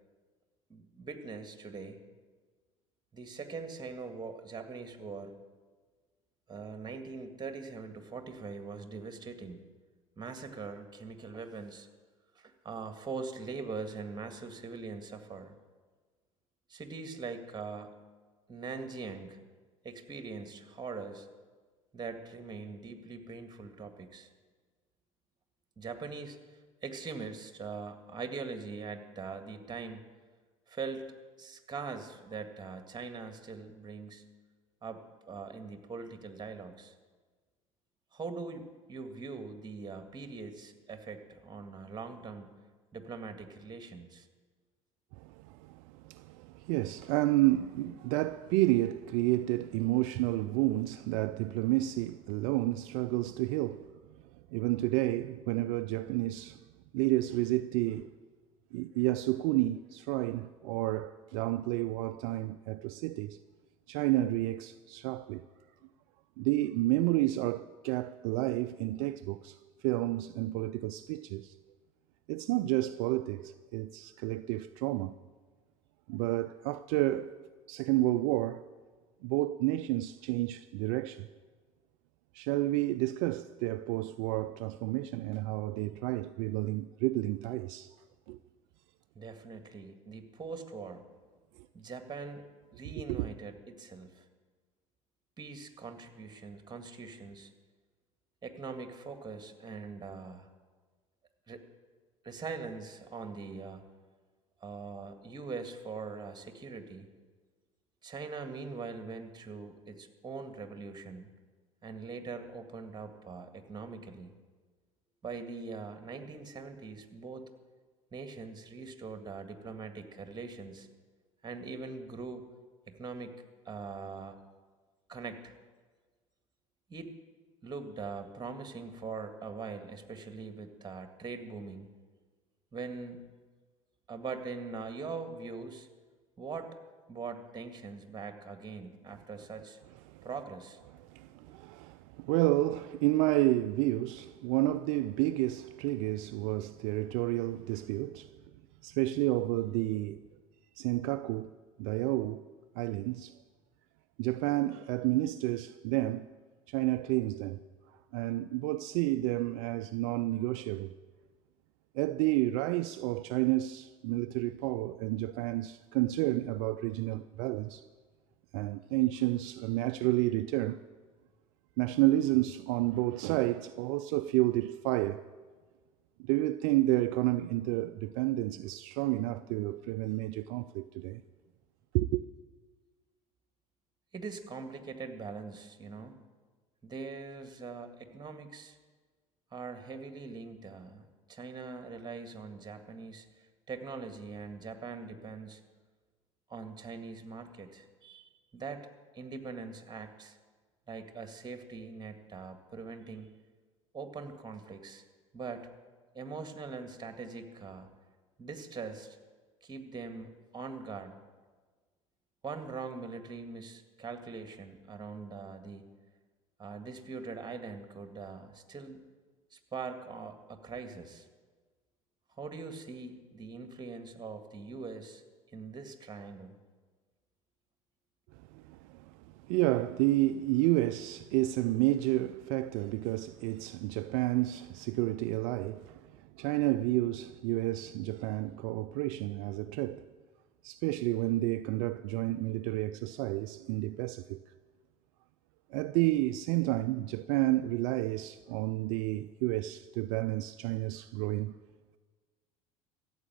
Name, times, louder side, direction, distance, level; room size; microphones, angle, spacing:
voice 1, 0.7-2.0 3.1-5.3 6.5-9.6 10.2-11.9 12.4-15.5 16.7-18.0 18.5-19.4 19.8-21.3 21.9-24.3 25.8-30.1 30.7-31.1 31.4-34.3 34.8-36.9 38.1-42.5 42.9-44.3 89.2-91.0 91.7-92.5 92.7-94.3 95.4-97.5 98.4-100.5 101.5-101.6 102.2-103.8 104.6-107.1 108.0-111.3 111.8-114.3 115.2-117.5 118.1-120.9 121.4-122.4 122.9-124.4 125.1-125.5 126.9-127.1 127.6-131.9 132.7-133.3 134.1-135.9 136.4-136.8 137.1-139.8 140.2-140.8 184.1-186.2 186.8-188.8 189.5-195.6 196.5-198.8 199.1-200.4 200.9-203.3 203.9-205.0 205.3-205.7 206.1-207.9 208.4-209.2 209.6-211.2 212.4-215.8 216.6-219.0 219.5-221.3 222.3-225.2 225.5-226.6, right 4 dB, 25° right, 1.8 m, -42 dB
voice 2, 45.2-54.0 54.5-56.6 56.9-58.1 58.7-63.4 63.9-65.4 66.4-71.6 72.3-75.2 76.1-77.3 77.7-78.6 79.2-81.3 82.3-88.0 88.3-88.4 93.1-93.2 140.1-140.3 140.9-148.3 148.8-150.2 150.8-151.5 151.8-152.4 152.8-153.4 154.2-156.3 156.7-157.6 158.1-160.9 161.9-167.9 168.5-170.8 171.8-175.2 176.2-181.2 181.9-182.2 228.3-240.1 240.6-244.4 245.7-251.5, right 17 dB, 65° right, 0.4 m, -30 dB
14.5 x 8.6 x 8.8 m
hypercardioid pair, 70°, 17 cm